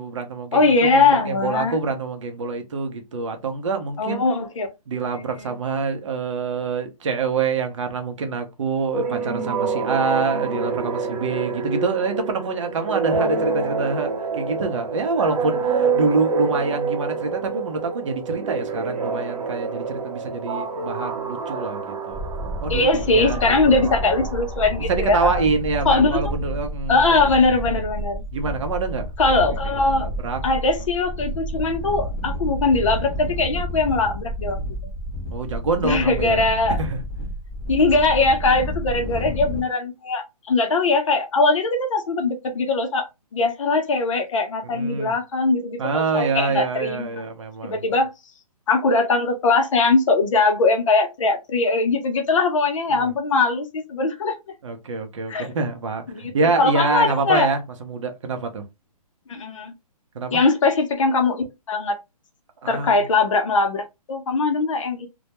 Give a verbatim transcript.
berantem sama Oh geng itu, iya, geng bola aku wah. berantem sama geng bola itu gitu, atau enggak mungkin Oh, oke dilabrak oke. sama, eee, cewek yang karena mungkin aku pacaran sama si A, dilabrak sama si B, gitu-gitu. Nah, itu pernah punya kamu ada ada cerita-cerita kayak gitu nggak? Ya walaupun dulu lumayan gimana cerita, tapi menurut aku jadi cerita ya sekarang, lumayan kayak jadi cerita, bisa jadi bahan lucu lah gitu. Oh dulu Iya sih, ya sekarang udah bisa kayak lucu-lucuan bisa gitu ya. diketawain ya Kalau kan, dulu tuh walaupun dulu mhm, heeh, bener bener bener. gimana kamu ada nggak? Kalau kalau Labrak? ada sih waktu itu, cuman tuh aku bukan dilabrak, tapi kayaknya aku yang ngelabrak deh waktu itu. Oh jagoan dong kamu ya? Gara-gara enggak ya, Kak, itu tuh gara-gara dia beneran kayak nggak tahu ya, kayak awalnya tuh kita udah sempet deket gitu loh, sa biasalah cewek kayak ngatain di Mmm. belakang gitu-gitu, terus Ah, saya ya kayak ya nggak ya terima. ya, Terus memang. tiba-tiba aku datang ke kelasnya yang sok jago, yang kayak teriak-teriak, gitu-gitulah pokoknya, ya Heeh. ampun malu sih sebenarnya. Oke oke oke, Pak. Gitu. Ya Kalau iya, kamu ada nggak apa-apa nggak? ya, masa muda. Kenapa tuh? Mhm. Kenapa? Yang spesifik yang kamu inget banget Ah. terkait labrak-melabrak itu, kamu ada nggak yang itu?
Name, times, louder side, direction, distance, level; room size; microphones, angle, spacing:
voice 1, 0.0-4.2 4.9-22.2 22.6-23.8 24.9-27.2 28.3-29.4 29.9-30.4 35.3-36.5 36.8-37.0 44.6-45.1 45.8-47.8 52.9-53.1 54.6-58.6 60.1-60.4 62.6-63.0, right 4 dB, 50° right, 0.7 m, -26 dB
voice 2, 0.5-1.8 4.0-4.7 5.0-5.5 22.7-25.3 25.8-26.2 26.9-28.2 29.2-30.1 30.4-34.6 35.8-36.8 37.7-47.2 47.6-48.1 48.7-54.4 55.3-55.6 56.1-57.5 59.3-59.7 60.3-62.0 62.7-65.1, left 3 dB, 55° left, 0.7 m, -21 dB
sound 1, 8.9-25.3, right 4 dB, 70° right, 1.0 m, -27 dB
sound 2, 22.1-39.6, equal, 5° left, 0.6 m, -30 dB
2.2 x 2.2 x 2.8 m
hypercardioid pair, 160°, 20 cm